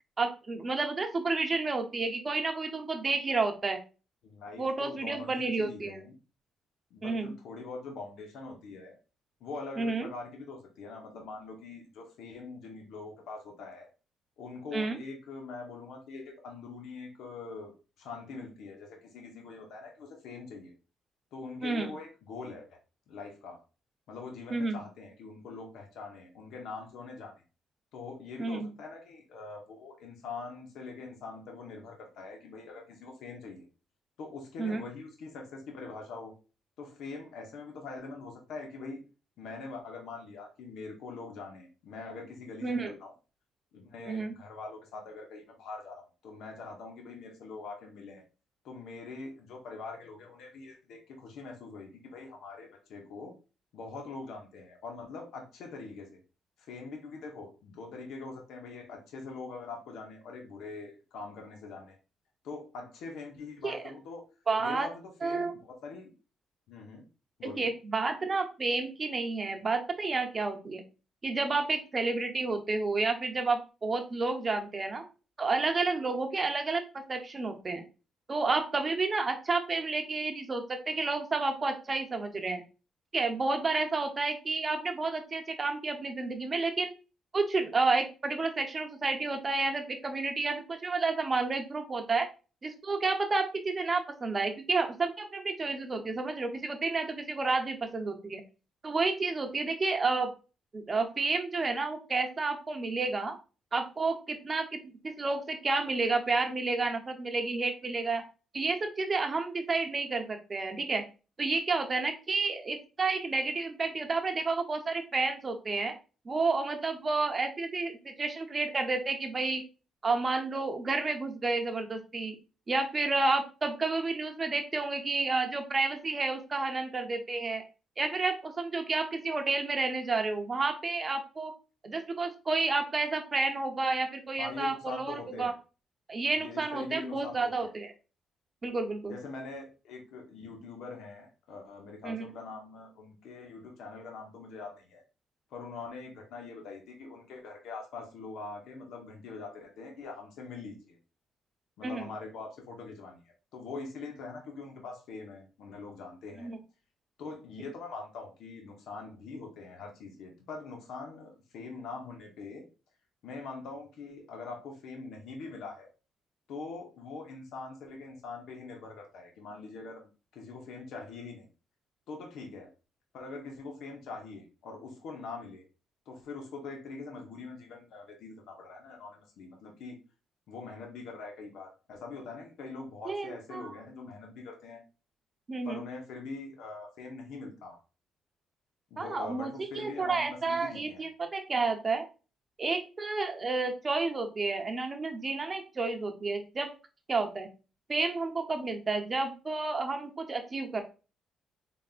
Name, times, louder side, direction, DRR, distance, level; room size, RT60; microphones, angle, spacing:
voice 1, 0.2-3.8 4.6-6.0 7.0-7.3 9.8-10.1 14.7-15.0 21.6-21.9 24.5-24.8 28.4-28.7 34.6-34.8 42.6-42.9 44.1-44.3 63.6-63.8 64.5-64.9 65.2-65.5 67.4-70.8 71.2-75.0 75.4-77.8 78.3-82.6 83.1-86.9 87.3-92.3 92.6-98.4 98.8-100.3 100.7-103.3 103.7-108.2 108.5-111.0 111.4-115.9 116.2-119.6 120.0-122.4 122.7-127.6 128.0-131.5 131.8-135.5 136.1-137.9 138.6-139.2 142.0-142.3 151.8-152.1 156.4-156.6 183.1-183.8 185.5-185.8 189.0-192.0 192.6-196.7 197.1-197.5 197.9-200.8, right 3 dB, 30° right, 5 dB, 0.8 m, -30 dB
voice 2, 4.2-6.1 6.9-9.0 9.4-13.9 14.4-17.7 18.0-20.7 21.3-22.8 23.1-23.6 24.1-27.3 27.9-33.7 34.2-36.3 36.8-39.0 39.4-43.1 43.7-48.2 48.6-53.4 53.7-56.2 56.6-62.0 62.4-64.2 64.6-64.9 65.2-66.1 66.7-67.0 67.4-67.7 134.4-135.5 136.3-137.7 139.1-145.0 145.5-151.0 151.8-153.2 153.5-156.5 157.2-162.6 163.2-165.9 166.5-171.5 172.1-172.7 173.1-175.6 176.1-180.0 180.5-184.8 185.6-187.8 188.9-191.1, left 4 dB, 80° left, 2 dB, 1.0 m, -43 dB
4.0 x 3.5 x 2.4 m, 0.33 s
cardioid pair, 90°, 0 cm